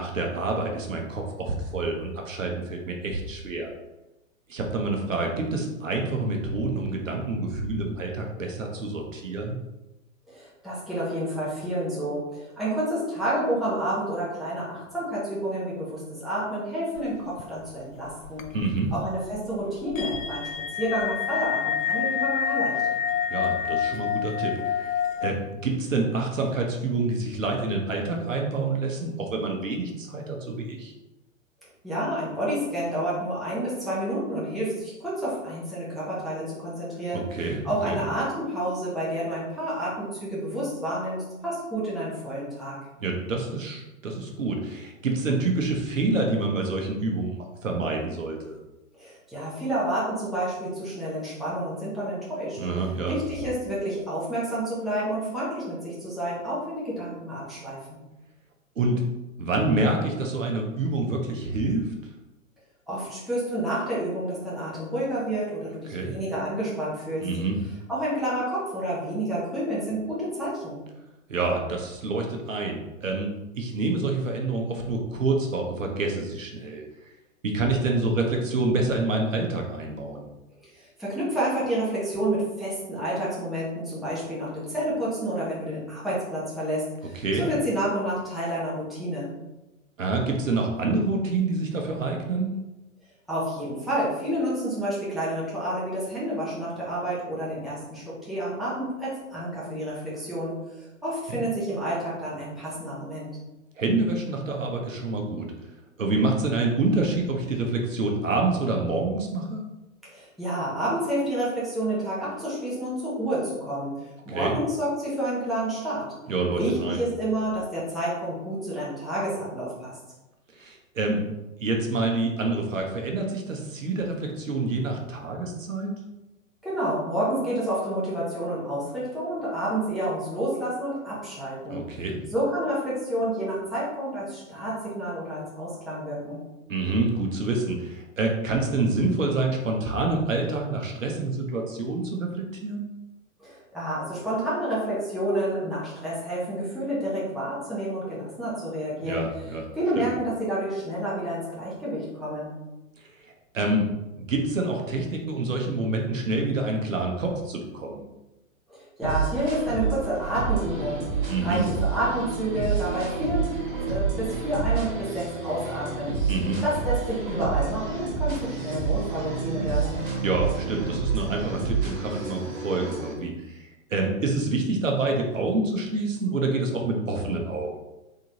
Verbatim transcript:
Nach der Arbeit ist mein Kopf oft voll und abschalten fällt mir echt schwer. Ich habe da mal eine Frage. Gibt es einfache Methoden, um Gedanken und Gefühle im Alltag besser zu sortieren? Das geht auf jeden Fall vielen so. Ein kurzes Tagebuch am Abend oder kleine Achtsamkeitsübungen wie bewusstes Atmen helfen, den Kopf dann zu entlasten. Auch Mhm. eine feste Routine, etwa ein Spaziergang nach Feierabend, kann den Übergang erleichtern. Ja, das ist schon mal ein guter Tipp. Äh, Gibt es denn Achtsamkeitsübungen, die sich leicht in den Alltag einbauen lassen, auch wenn man wenig Zeit hat, so wie ich? Ja, ein Bodyscan dauert nur ein bis zwei Minuten und hilft, sich kurz auf einzelne Körperteile zu konzentrieren. Okay, Auch eine okay. Atempause, bei der du ein paar Atemzüge bewusst wahrnimmst, passt gut in einen vollen Tag. Ja, das ist, das ist gut. Gibt es denn typische Fehler, die man bei solchen Übungen vermeiden sollte? Ja, viele erwarten zum Beispiel zu schnell Entspannung und sind dann enttäuscht. Aha, ja. Wichtig ist, wirklich aufmerksam zu bleiben und freundlich mit sich zu sein, auch wenn die Gedanken mal abschweifen. Und wann merke ich, dass so eine Übung wirklich hilft? Oft spürst du nach der Übung, dass dein Atem ruhiger wird oder du dich Okay. weniger angespannt fühlst. Mhm. Auch ein klarer Kopf oder weniger Grübeln sind gute Zeichen. Ja, das leuchtet ein. Ähm, ich nehme solche Veränderungen oft nur kurz wahr und vergesse sie schnell. Wie kann ich denn so Reflexionen besser in meinen Alltag einbauen? Verknüpfe einfach die Reflexion mit festen Alltagsmomenten, zum Beispiel nach dem Zähneputzen oder wenn du den Arbeitsplatz verlässt. So wird Okay. sie nach und nach Teil deiner Routine. Ah, gibt es denn auch andere Routinen, die sich dafür eignen? Auf jeden Fall. Viele nutzen zum Beispiel kleine Rituale wie das Händewaschen nach der Arbeit oder den ersten Schluck Tee am Abend als Anker für die Reflexion. Oft findet sich im Alltag dann ein passender Moment. Händewaschen nach der Arbeit ist schon mal gut. Aber wie macht es denn einen Unterschied, ob ich die Reflexion abends oder morgens mache? Ja, abends hilft die Reflexion, den Tag abzuschließen und zur Ruhe zu kommen. Okay, Morgens sorgt sie für einen klaren Start. ja, leuchtet Wichtig ist ein. immer, dass der Zeitpunkt gut zu deinem Tagesablauf passt. Ähm, jetzt mal die andere Frage. Verändert sich das Ziel der Reflexion je nach Tageszeit? Genau, morgens geht es oft um Motivation und Ausrichtung und abends eher ums Loslassen und Abschalten. Okay. So kann Reflexion je nach Zeitpunkt als Startsignal oder als Ausklang wirken. Mhm, gut zu wissen. Äh, kann es denn sinnvoll sein, spontan im Alltag nach stressigen Situationen zu reflektieren? Ja, also spontane Reflexionen nach Stress helfen, Gefühle direkt wahrzunehmen und gelassener zu reagieren. Ja, ja, Viele merken, stimmt. dass sie dadurch schneller wieder ins Gleichgewicht kommen. Ähm, Gibt es denn auch Techniken, um solchen Momenten schnell wieder einen klaren Kopf zu bekommen? Ja, hier hilft eine kurze Atemübung. Drei Mhm. tiefe Atemzüge, dabei vier, äh, bis vier ein- und bis sechs ausatmen. Das Mhm. lässt sich überall machen und kann zu schnell Notfallroutine werden. Ja, stimmt. Das ist ein einfacher Tipp, den kann man immer befolgen irgendwie. Ähm, ist es wichtig dabei, die Augen zu schließen oder geht es auch mit offenen Augen?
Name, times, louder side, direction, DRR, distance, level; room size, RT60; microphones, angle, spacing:
voice 1, 0.0-3.7 4.5-9.6 18.5-18.9 23.3-30.9 37.1-38.0 43.0-48.6 52.6-53.2 58.8-59.1 59.4-61.9 65.9-66.1 67.2-67.6 71.3-73.3 73.6-76.8 77.4-80.3 87.1-87.5 90.0-92.5 101.3-101.4 103.8-105.5 106.0-109.6 114.3-114.5 116.3-117.0 120.6-121.3 121.6-125.9 131.7-132.2 136.7-142.8 149.0-149.7 150.0-150.1 153.2-153.9 154.2-158.0 161.3-161.7 166.3-166.6 170.2-177.8, right 2 dB, 70° right, 1 dB, 0.9 m, -27 dB
voice 2, 10.3-18.5 18.9-23.0 31.8-42.8 48.9-52.6 53.1-58.0 62.9-67.3 67.9-70.8 80.6-89.3 93.3-103.3 110.0-116.1 116.5-120.0 126.6-131.8 132.3-136.4 143.4-149.2 149.8-152.5 158.7-163.5 163.8-166.2 166.6-170.0, right 1 dB, ahead, -9 dB, 0.9 m, -29 dB
sound 1, 17.0-17.4 17.7-17.8 18.1-25.3, left 8 dB, 75° left, 0.5 m, -28 dB
Complex Property, 159.0-173.1, right 5 dB, 35° right, 1.4 m, -29 dB
3.7 x 3.6 x 2.8 m, 1.0 s
figure-of-eight pair, 115°, 41 cm